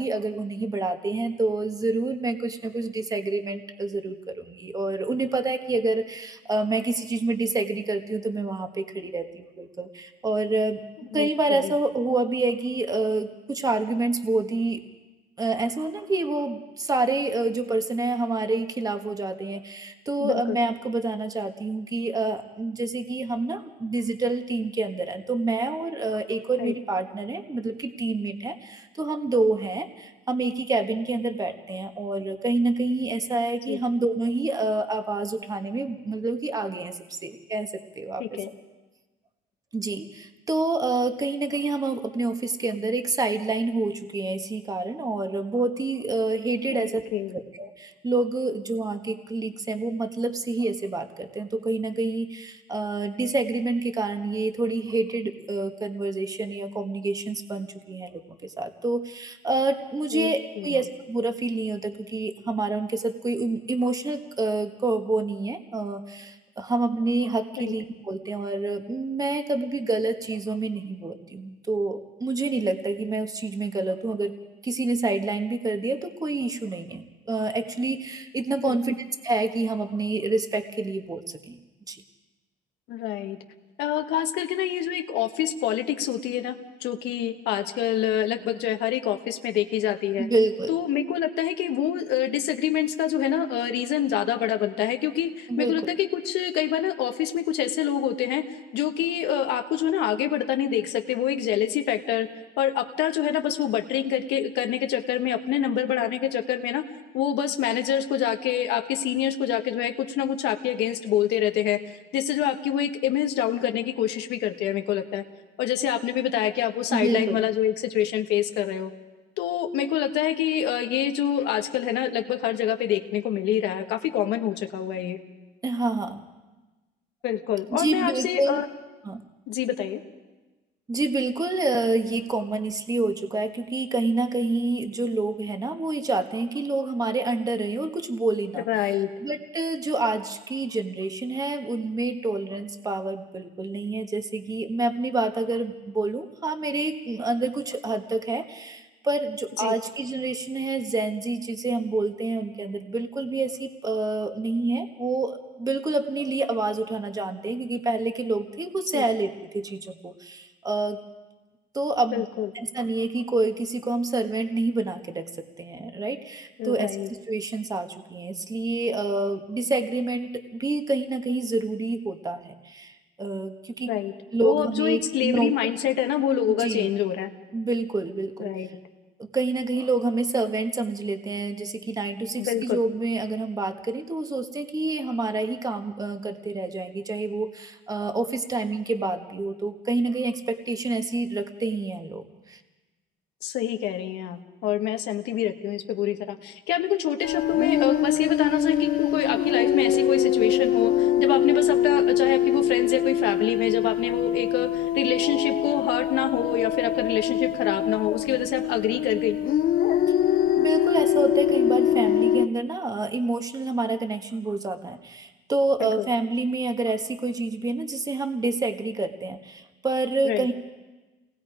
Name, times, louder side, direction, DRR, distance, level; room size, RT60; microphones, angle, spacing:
voice 1, 0.0-10.8 11.1-14.8 15.4-38.4 39.7-47.0 47.5-74.3 74.6-78.9 79.2-81.6 81.9-82.0 90.2-90.7 95.5-95.8 116.9-117.5 125.6-126.2 127.7-128.6 129.0-129.2 130.9-161.0 161.7-162.2 162.5-167.0 167.3-173.9 174.3-175.7 176.5-176.9 177.5-178.5 179.2-192.6 210.6-220.5, right 3 dB, 20° right, 7 dB, 1.5 m, -28 dB
voice 2, 11.1-11.7 20.2-20.6 26.6-26.7 33.7-33.8 38.2-38.5 47.1-47.4 60.1-60.7 67.6-67.7 78.6-78.8 82.9-83.4 83.8-90.3 90.7-102.3 102.6-106.8 107.1-111.8 112.1-115.2 115.6-118.9 119.4-125.2 127.2-128.7 129.5-130.0 138.7-139.1 149.6-149.7 158.9-159.0 162.1-162.5 166.6-167.1 173.9-174.1 174.4-177.3 178.4-178.7 182.4-182.8 193.4-209.4 215.8-216.1 220.2-220.5, left 11 dB, 85° left, 5 dB, 1.2 m, -26 dB
sound 1, 197.2-212.5, left 11 dB, 55° left, 0.6 m, -23 dB
28.0 x 19.5 x 5.0 m, 1.2 s
cardioid pair, 110°, 17 cm